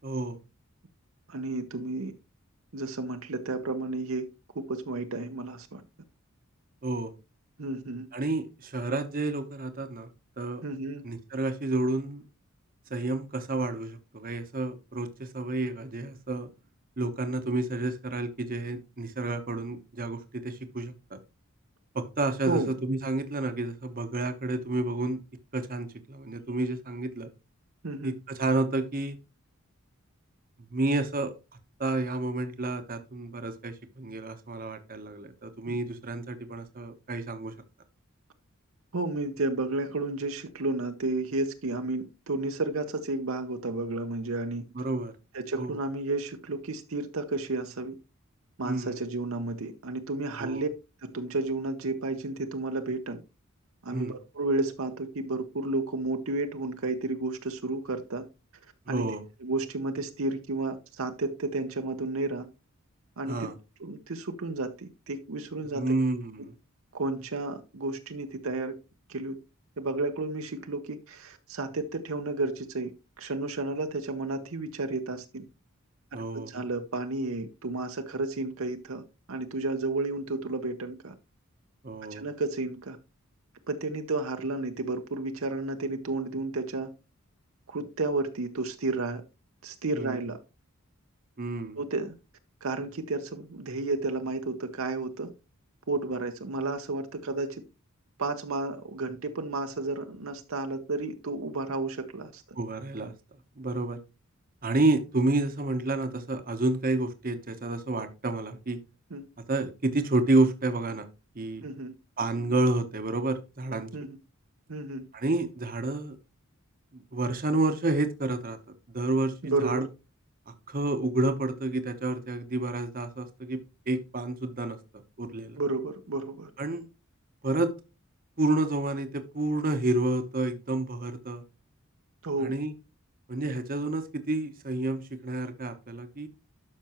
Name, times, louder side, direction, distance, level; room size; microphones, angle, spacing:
voice 1, 0.0-0.4 6.8-7.1 8.1-10.1 10.4-10.6 11.0-12.2 12.9-16.5 17.0-21.2 21.9-25.2 25.5-27.3 28.0-29.2 30.7-31.3 31.8-37.5 44.7-45.1 45.6-45.8 48.6-49.0 50.4-50.6 53.9-54.2 58.9-59.2 63.2-63.5 65.7-66.5 76.1-76.6 81.8-82.2 90.0-90.2 91.4-91.8 102.6-103.1 103.6-104.0 104.6-108.8 109.5-111.1 111.3-111.6 112.2-113.9 115.1-116.2 116.9-118.6 118.9-119.9 120.5-123.6 123.9-124.8 125.2-125.6 126.6-126.8 127.4-127.7 128.4-131.4 132.4-132.7 133.3-136.3, right 2 dB, 40° right, 1.0 m, -30 dB
voice 2, 1.3-2.1 2.7-4.3 4.5-5.8 7.6-8.1 10.6-11.0 22.5-22.7 27.8-28.1 35.7-35.8 38.9-44.6 45.3-47.9 48.6-50.7 51.0-53.2 53.8-58.2 58.9-59.0 59.4-62.5 63.2-63.5 63.8-66.0 66.9-68.8 69.1-69.4 69.8-72.9 73.2-75.4 76.3-79.0 79.3-81.1 82.1-83.0 83.7-86.9 87.7-89.2 89.6-90.4 91.8-92.1 92.6-95.3 95.9-97.6 98.2-102.4 109.1-109.3 111.6-111.9 113.9-114.2 114.7-115.0 119.4-119.8 125.6-126.5 132.2-132.5, right 2 dB, 70° right, 0.8 m, -32 dB
12.0 x 5.9 x 3.0 m
head